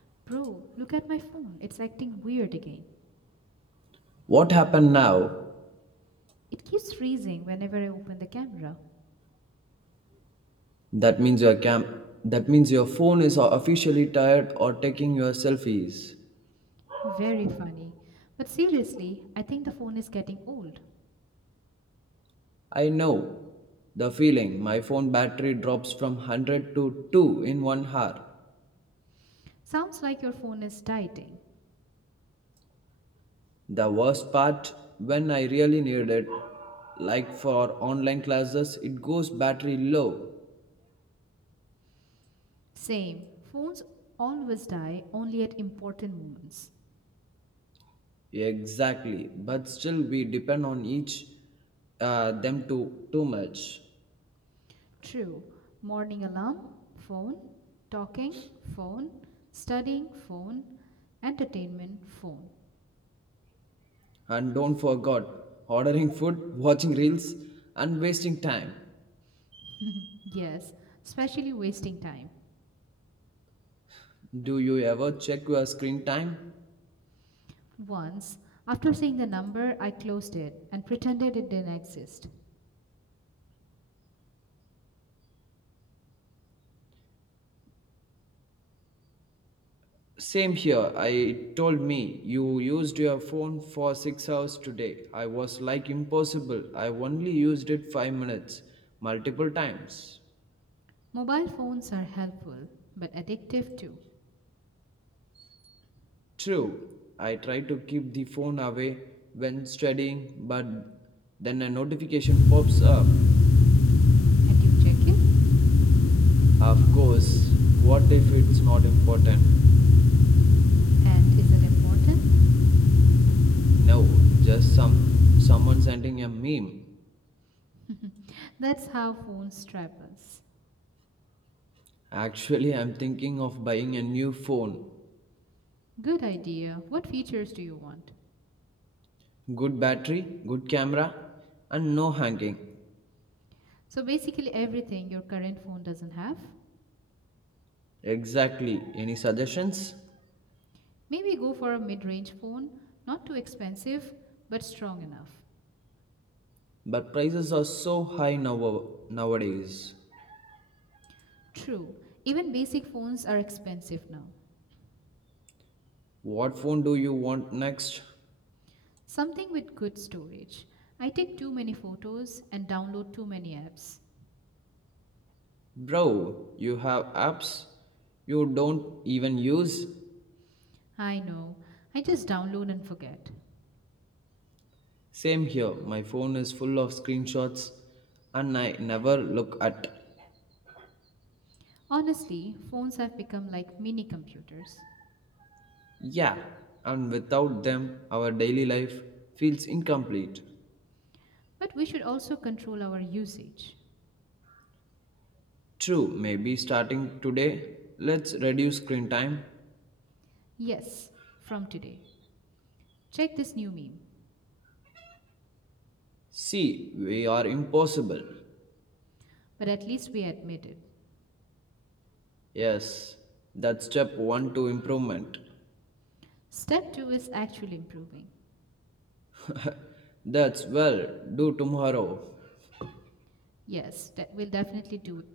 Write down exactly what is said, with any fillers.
Bro, look at my phone. It's acting weird again. What happened now? It keeps freezing whenever I open the camera. That means your cam that means your phone is officially tired or taking your selfies. Very funny. But seriously, I think the phone is getting old. I know the feeling. My phone battery drops from one hundred to two in one hour. Sounds like your phone is dieting. The worst part, when I really need it, like for online classes, it goes battery low. Same. Phones always die only at important moments. Exactly, but still we depend on each uh, them too too much. True. Morning alarm, phone. Talking, phone. Studying, phone. Entertainment, phone. And don't forget ordering food, watching reels, and wasting time. Yes, especially wasting time. Do you ever check your screen time? Once, after seeing the number, I closed it and pretended it didn't exist. Same here. I told me you used your phone for six hours today. I was like impossible. I only used it five minutes, multiple times. Mobile phones are helpful, but addictive too. True, I try to keep the phone away when studying, but then a notification pops up. And you check it? Of course, what if it's not important? And is it important? No, just some someone sending a meme. That's how phones trap us. Actually, I'm thinking of buying a new phone. Good idea. What features do you want? Good battery, good camera, and no hanging. So basically, everything your current phone doesn't have? Exactly. Any suggestions? Maybe go for a mid range phone, not too expensive, but strong enough. But prices are so high now nowadays. True, even basic phones are expensive now. What phone do you want next? Something with good storage. I take too many photos and download too many apps. Bro, you have apps you don't even use? I know, I just download and forget. Same here. My phone is full of screenshots and I never look at. Honestly, phones have become like mini computers. Yeah, and without them, our daily life feels incomplete. But we should also control our usage. True, maybe starting today, let's reduce screen time. Yes, from today. Check this new meme. See, we are impossible. But at least we admit it. Yes, that's step one to improvement. Step two is actually improving. That's well, do tomorrow. Yes, that we'll definitely do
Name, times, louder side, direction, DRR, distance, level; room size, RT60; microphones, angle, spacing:
voice 1, 0.3-2.8 6.7-8.8 17.0-17.9 18.4-20.7 29.7-31.4 42.8-43.3 43.5-43.8 44.2-46.7 55.0-55.4 55.8-56.6 57.0-57.4 57.9-58.4 58.6-59.1 59.5-60.6 61.2-62.5 69.7-70.6 71.0-72.3 77.8-78.3 78.7-82.3 101.1-102.7 103.0-104.0 114.5-115.2 121.0-122.5 127.9-130.1 136.0-138.1 143.9-146.5 151.1-152.7 153.1-154.1 154.5-155.3 161.5-161.9 162.3-164.3 169.1-170.6 171.0-173.9 181.0-181.6 181.9-183.4 191.9-194.8 201.7-203.7 210.6-211.0 211.5-212.0 213.1-214.0 219.6-220.7 226.5-228.3 233.7-235.2, right 3 dB, 90° right, 12 dB, 1.0 m, -32 dB
voice 2, 4.3-5.3 10.9-11.9 12.2-16.1 16.9-17.6 22.7-23.3 24.0-28.2 33.7-34.7 35.0-40.2 48.3-51.2 52.0-53.8 64.3-65.3 65.7-67.3 67.8-68.7 69.5-70.0 73.9-74.0 74.3-76.4 90.2-98.6 99.0-100.2 106.4-106.8 107.2-109.0 109.3-110.8 111.4-113.1 116.6-119.5 123.8-125.0 125.4-126.7 132.1-134.8 139.5-141.1 141.7-142.6 148.0-149.9 156.9-158.8 159.1-159.9 160.3-160.6 166.2-168.0 175.8-176.3 176.6-177.6 178.3-179.8 185.1-187.7 188.3-189.7 190.7-190.9 194.8-194.9 196.0-196.4 196.8-199.0 199.4-200.3 205.8-207.6 208.0-209.4 215.0-215.1 216.3-218.3 222.5-223.1 223.5-225.3 229.3-229.8 230.2-232.2 232.7-233.0, right 2 dB, 25° right, 12 dB, 0.8 m, -27 dB
sound 1, 112.2-125.9, left 3 dB, 75° left, 0.7 m, -17 dB
24.0 x 19.0 x 6.5 m, 1.1 s
head